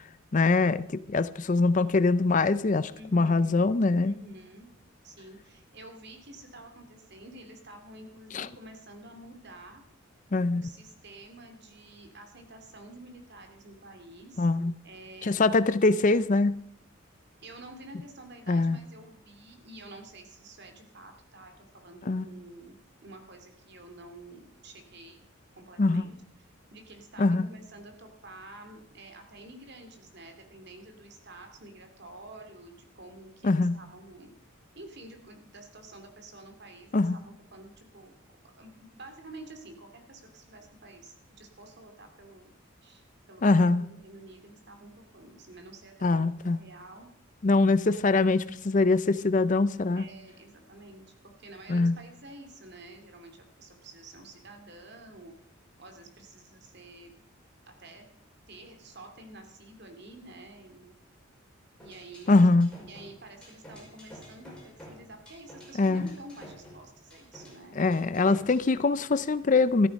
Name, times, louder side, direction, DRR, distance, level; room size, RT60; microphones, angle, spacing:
voice 1, 0.3-4.1 8.3-8.5 10.3-10.7 14.4-14.7 15.2-16.5 18.5-18.8 22.1-22.3 25.8-26.0 27.2-27.5 33.4-33.8 36.9-37.2 43.4-43.8 46.0-46.6 47.4-50.1 51.7-52.0 62.3-62.7 65.8-66.0 67.8-69.9, left 3 dB, 40° left, 15 dB, 0.5 m, -23 dB
voice 2, 2.9-3.7 4.0-4.7 5.0-9.8 10.5-14.5 14.8-15.5 17.4-22.8 23.0-25.2 25.6-26.1 26.7-34.3 34.8-38.1 38.6-42.5 42.8-47.1 50.0-55.3 55.8-57.1 57.7-58.1 58.5-60.9 61.8-62.4 62.8-67.8, right 2 dB, 55° right, 5 dB, 2.6 m, -49 dB
sound 1, 61.8-68.7, equal, 5° left, 5.3 m, -49 dB
14.0 x 13.0 x 5.3 m, 0.67 s
head